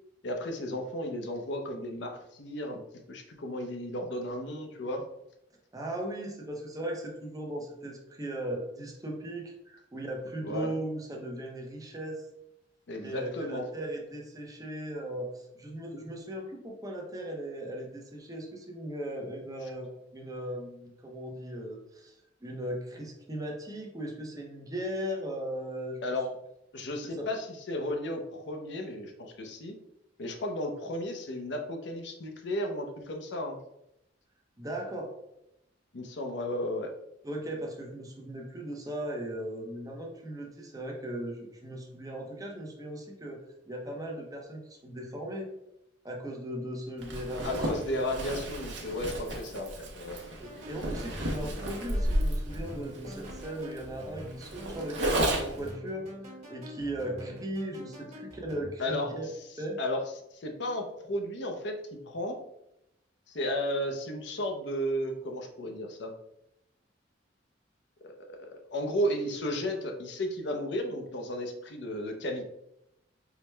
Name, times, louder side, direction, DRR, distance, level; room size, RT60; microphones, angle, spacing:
voice 1, 0.2-2.8 3.1-5.0 10.4-10.7 12.9-13.7 26.0-26.3 26.7-29.7 30.2-33.6 35.9-36.9 47.4-50.2 58.8-59.1 59.8-60.0 60.3-62.4 63.3-66.1 68.0-72.4, left 1 dB, 65° left, 3 dB, 0.6 m, -34 dB
voice 2, 5.7-12.2 13.0-22.1 22.4-26.0 27.0-27.3 34.6-35.1 37.2-43.4 43.7-45.5 46.0-47.9 50.4-59.3 59.6-59.8, right 1 dB, 20° right, 0 dB, 0.7 m, -38 dB
Zipper (clothing), 47.0-55.7, right 1 dB, 70° right, 0.8 m, -33 dB
sound 1, 50.4-58.7, equal, 40° right, 1.4 m, -46 dB
4.6 x 2.1 x 3.2 m, 0.82 s
head